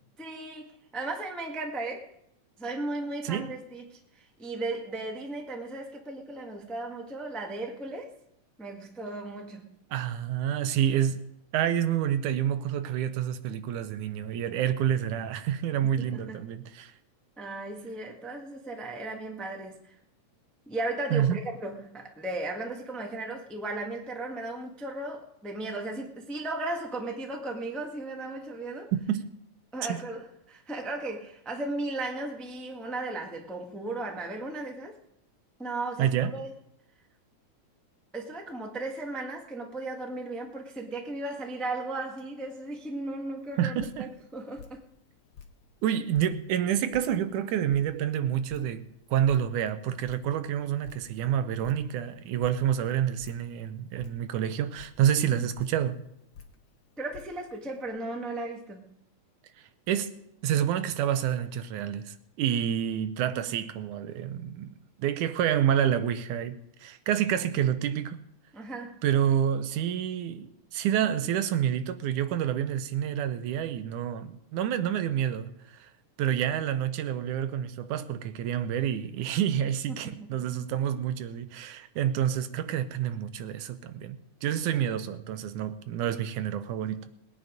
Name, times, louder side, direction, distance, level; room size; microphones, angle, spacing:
voice 1, 0.2-2.1 2.6-8.1 8.6-9.7 16.0-16.4 17.4-20.0 20.7-28.9 29.7-35.0 35.6-36.5 38.1-44.8 55.3-55.5 57.0-59.0 62.4-62.5 68.5-69.0 79.9-80.4, right 2 dB, ahead, 0.6 m, -36 dB
voice 2, 9.9-11.3 11.5-16.9 21.1-21.4 28.9-29.2 29.9-30.0 36.0-36.3 43.6-44.1 45.8-56.0 59.9-60.1 60.4-68.2 69.0-75.5 75.8-75.9 76.2-87.0, right 10 dB, 85° right, 2.3 m, -28 dB
Drip, 43.4-57.9, left 6 dB, 55° left, 1.7 m, -53 dB
20.0 x 9.4 x 5.1 m
omnidirectional pair, 3.4 m